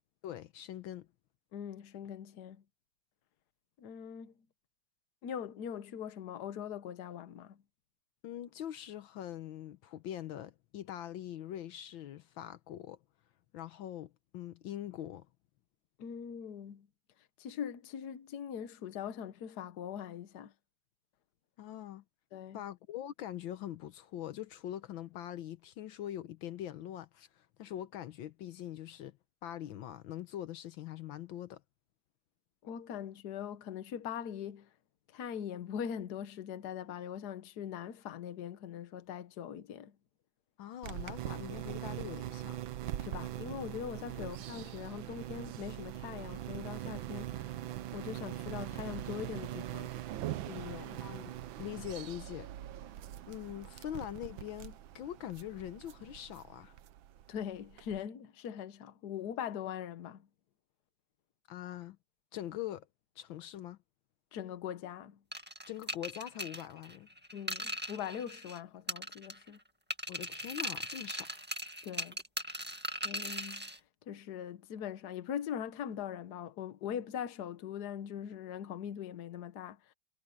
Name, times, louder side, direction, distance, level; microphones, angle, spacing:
voice 1, 0.2-1.1 8.2-13.0 13.5-15.3 21.6-22.0 22.5-29.2 29.4-31.6 40.6-42.6 44.2-44.3 51.0-52.5 53.3-56.8 61.5-62.0 62.3-62.9 63.2-63.8 65.7-67.1 70.1-71.4, left 12 dB, 80° left, 1.6 m, -43 dB
voice 2, 1.5-2.6 3.8-4.3 5.2-7.6 16.0-16.9 17.4-20.5 22.3-22.6 32.6-34.7 35.1-40.0 43.0-47.6 47.9-49.9 50.5-51.0 57.3-60.3 64.3-65.2 67.3-69.6 71.8-72.2 73.0-73.8 74.1-79.9, left 9 dB, 55° left, 1.5 m, -41 dB
sound 1, 40.8-58.0, right 13 dB, 75° right, 1.5 m, -42 dB
sound 2, 65.3-68.6 68.9-69.6 69.9-73.8, equal, 5° right, 1.6 m, -39 dB
omnidirectional pair, 2.2 m